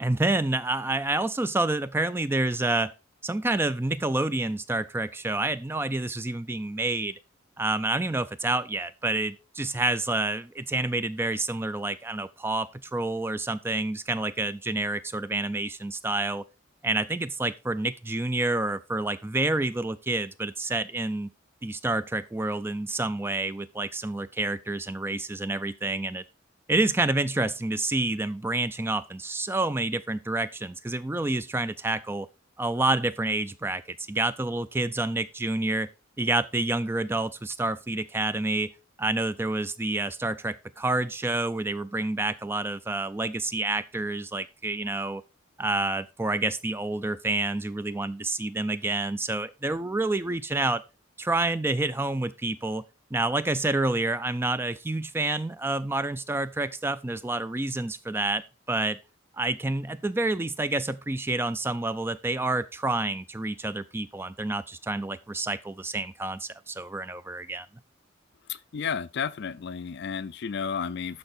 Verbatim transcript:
And then I, I also saw that apparently there's uh, some kind of Nickelodeon Star Trek show. I had no idea this was even being made. Um, and I don't even know if it's out yet, but it just has, uh, it's animated very similar to like, I don't know, Paw Patrol or something, just kind of like a generic sort of animation style. And I think it's like for Nick Junior or for like very little kids, but it's set in the Star Trek world in some way with like similar characters and races and everything. And it, it is kind of interesting to see them branching off in so many different directions because it really is trying to tackle a lot of different age brackets. You got the little kids on Nick Junior, you got the younger adults with Starfleet Academy. I know that there was the uh, Star Trek Picard show where they were bringing back a lot of uh, legacy actors, like, you know, uh, for, I guess, the older fans who really wanted to see them again. So they're really reaching out, trying to hit home with people. Now, like I said earlier, I'm not a huge fan of modern Star Trek stuff, and there's a lot of reasons for that. But I can, at the very least, I guess, appreciate on some level that they are trying to reach other people and they're not just trying to like recycle the same concepts over and over again. Yeah, definitely. And, you know, I mean,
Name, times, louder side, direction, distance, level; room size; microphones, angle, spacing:
voice 1, 0.0-2.9 3.2-7.1 7.6-16.4 16.8-21.3 21.6-26.2 26.7-32.3 32.6-35.9 36.2-38.7 39.0-45.2 45.6-50.8 51.2-52.8 53.1-58.4 58.7-59.0 59.4-67.7, right 2 dB, 10° right, 0.3 m, -28 dB
voice 2, 68.5-71.2, left 6 dB, 55° left, 0.4 m, -32 dB
12.0 x 4.6 x 4.3 m
head